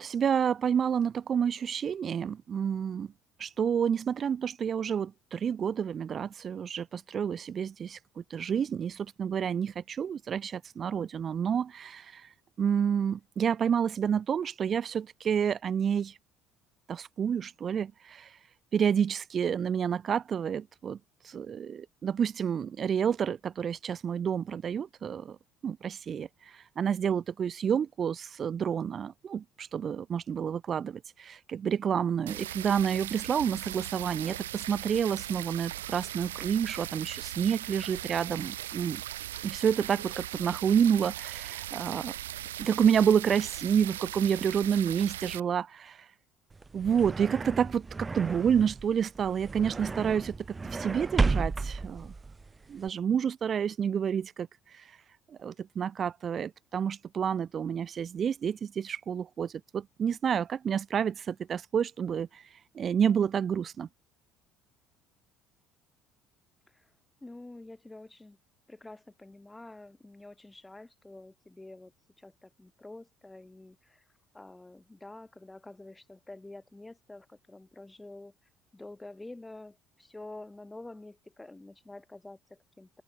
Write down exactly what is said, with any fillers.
Себя поймала на таком ощущении, м, что, несмотря на то, что я уже вот три года в эмиграции, уже построила себе здесь какую-то жизнь и, собственно говоря, не хочу возвращаться на родину, но, м, я поймала себя на том, что я всё-таки о ней тоскую, что ли. Периодически на меня накатывает. Вот, э, допустим, риэлтор, которая сейчас мой дом продаёт, э, ну, в России, она сделала такую съёмку с дрона, ну, чтобы можно было выкладывать как бы рекламную. И когда она её прислала на согласование, я так посмотрела снова на эту красную крышу, а там ещё снег лежит рядом. М, и всё это так вот как-то нахлынуло, а, как у меня было красиво, в каком я природном месте жила. Вот, и как-то так вот, как-то больно, что ли, стало. Я, конечно, стараюсь это как-то в себе держать, а, даже мужу стараюсь не говорить, как, э, вот это накатывает, потому что планы-то у меня все здесь, дети здесь в школу ходят. Вот не знаю, как мне справиться с этой тоской, чтобы, э, не было так грустно. Ну, я тебя очень прекрасно понимаю. Мне очень жаль, что тебе вот сейчас так непросто. И, а, да, когда оказываешься вдали от места, в котором прожил долгое время, всё на новом месте ка начинает казаться каким-то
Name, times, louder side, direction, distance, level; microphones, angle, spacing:
voice 1, 0.0-3.1 3.4-8.0 8.3-12.2 12.6-16.1 16.9-18.3 18.7-21.0 21.2-25.4 25.6-26.3 26.8-39.0 39.4-42.1 42.6-46.0 46.7-50.4 50.7-52.1 52.7-54.5 55.4-62.4 62.7-63.9, right 7 dB, 40° right, 0.7 m, -29 dB
sound 1, 32.3-45.4, right 13 dB, 80° right, 0.7 m, -39 dB
sound 2, 46.5-52.9, right 3 dB, 25° right, 1.6 m, -33 dB
voice 2, 67.2-68.4 68.7-71.9 72.2-74.0 74.3-78.3 78.7-83.0, left 2 dB, 15° left, 6.2 m, -48 dB
figure-of-eight pair, 55°, 0 cm